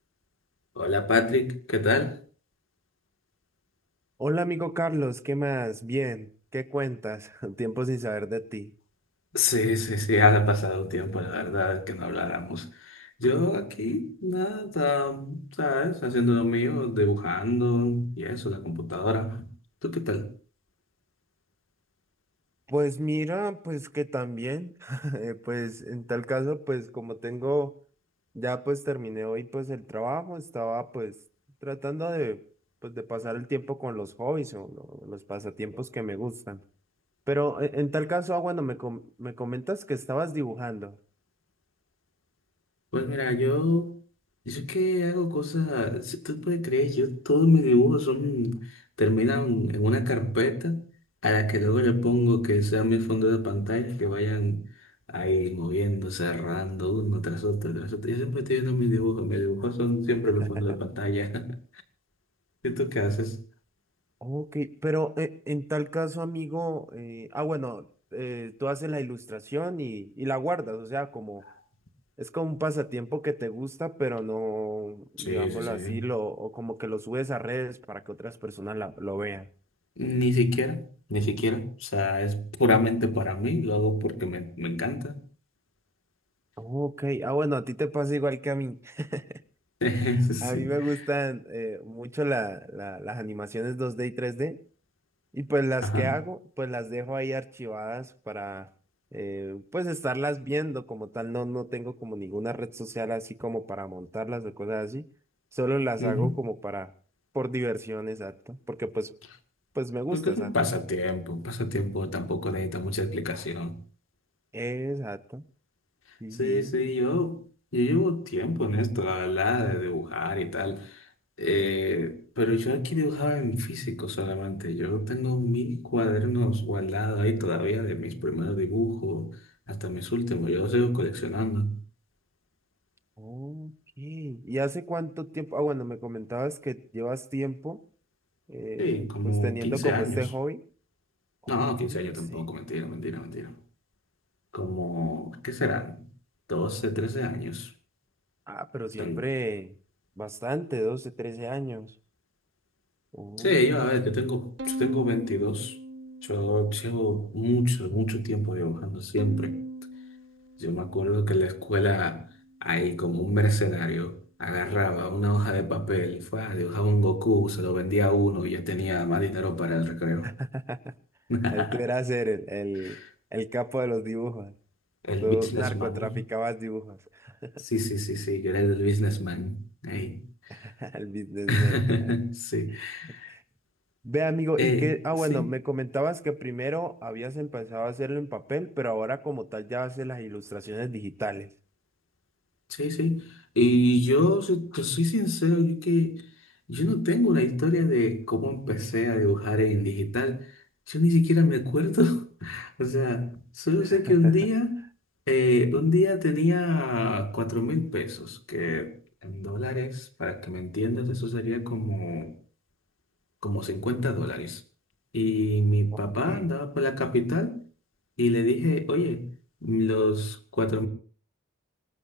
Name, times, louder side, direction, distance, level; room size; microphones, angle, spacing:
voice 1, 0.8-2.2 9.3-19.5 19.8-20.3 42.9-43.9 44.5-48.6 49.0-50.8 51.2-54.6 55.1-61.5 62.6-63.4 75.3-76.0 80.0-85.2 89.8-91.0 95.8-96.1 106.0-106.3 110.1-113.8 116.4-117.4 117.7-121.0 121.4-129.3 129.7-131.7 138.8-140.3 141.5-143.6 144.5-146.1 146.5-147.7 149.0-149.2 153.4-155.7 156.3-159.6 160.6-162.3 162.6-170.3 171.3-171.8 172.8-173.0 175.0-176.2 177.6-179.6 179.8-180.2 181.5-183.3 184.6-184.9 185.3-185.5 192.7-193.3 193.6-196.2 196.7-200.4 200.9-204.8 205.3-208.9 209.2-212.3 213.4-214.6 215.1-217.6 218.2-219.3 219.6-220.9, left 1 dB, 85° left, 2.2 m, -26 dB
voice 2, 4.2-8.7 22.7-27.7 28.3-31.2 31.6-32.4 32.8-36.6 37.3-40.9 64.2-71.4 72.2-79.5 86.6-89.2 90.4-94.6 95.3-98.7 99.1-105.0 105.5-106.9 107.3-109.2 109.7-110.5 114.5-115.4 116.2-116.7 133.2-133.7 134.0-137.8 138.5-140.6 141.5-142.4 148.5-149.7 150.2-151.9 153.1-153.9 170.2-170.9 171.5-173.0 173.3-174.5 175.2-177.5 180.5-182.1 183.3-183.4 184.0-191.5 203.8-204.3 215.9-216.5, right 1 dB, 15° right, 0.9 m, -31 dB
Bowed string instrument, 154.6-157.0 157.4-158.2 159.2-161.7, right 1 dB, 60° right, 1.6 m, -38 dB
25.5 x 20.5 x 2.8 m
head